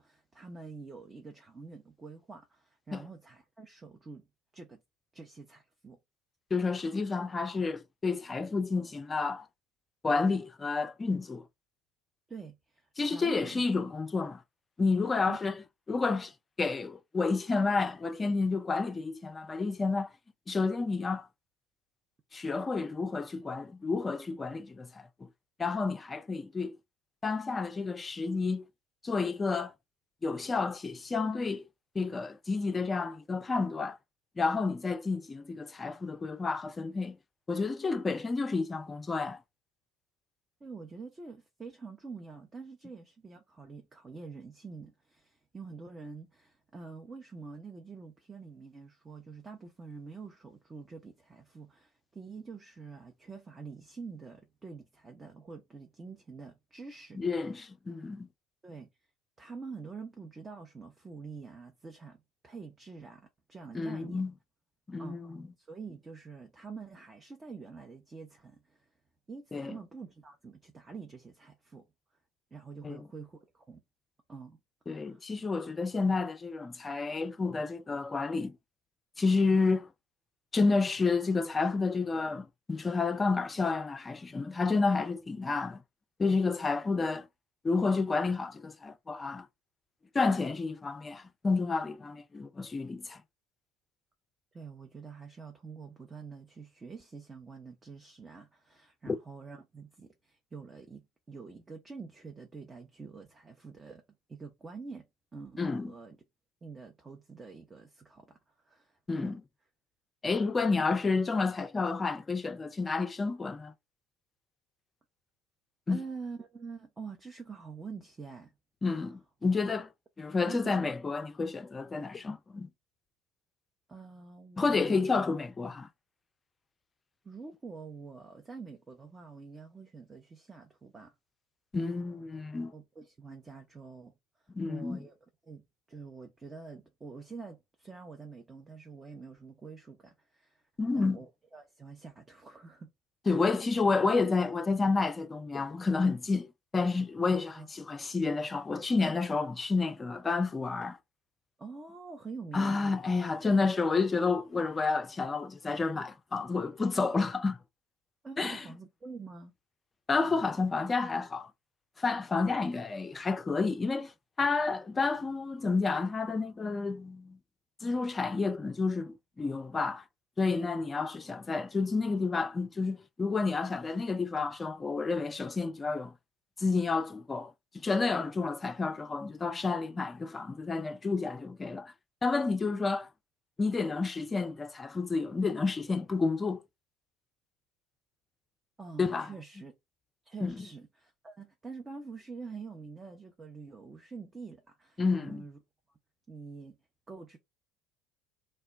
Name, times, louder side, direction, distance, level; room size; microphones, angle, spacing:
voice 1, 0.0-4.3 4.5-4.8 5.1-6.0 12.3-13.6 15.3-15.4 40.6-57.2 58.6-58.9 59.4-64.2 65.0-65.2 65.6-68.8 69.3-71.8 72.5-73.8 74.3-74.6 74.9-75.2 94.5-104.0 104.3-105.1 105.3-106.2 106.6-109.3 115.9-118.5 120.4-120.9 123.9-125.1 127.2-131.1 132.7-134.1 134.7-135.2 135.4-135.6 135.9-140.6 140.9-142.9 147.5-147.7 151.6-152.7 158.2-159.5 188.8-189.7 190.2-195.6 196.3-196.8 197.1-197.4, right 4 dB, 25° right, 0.6 m, -46 dB
voice 2, 6.5-9.5 10.0-11.4 13.0-14.4 14.8-15.6 15.9-16.3 16.6-20.1 20.5-21.3 22.3-24.9 25.2-25.3 25.6-26.8 27.2-28.6 29.0-29.7 30.2-31.6 32.0-34.0 34.4-37.2 37.5-39.4 57.2-58.3 63.7-64.3 64.9-65.5 69.5-69.8 72.8-73.1 74.9-78.6 79.2-79.9 80.5-85.8 86.2-87.3 87.6-89.5 90.1-93.2 99.1-99.2 105.6-105.9 109.1-109.4 110.2-113.7 115.9-116.0 118.8-119.9 120.2-122.7 124.6-125.9 131.7-132.7 134.5-135.1 140.8-141.2 143.3-146.5 146.7-151.0 152.5-157.6 158.4-158.7 160.1-161.5 162.0-164.1 164.4-167.4 167.8-170.0 170.4-176.1 176.6-181.9 182.2-183.1 183.6-186.6 189.0-189.3 190.4-190.7 195.0-195.5, left 4 dB, 25° left, 0.4 m, -30 dB
2.2 x 2.1 x 3.6 m
figure-of-eight pair, 60°, 0 cm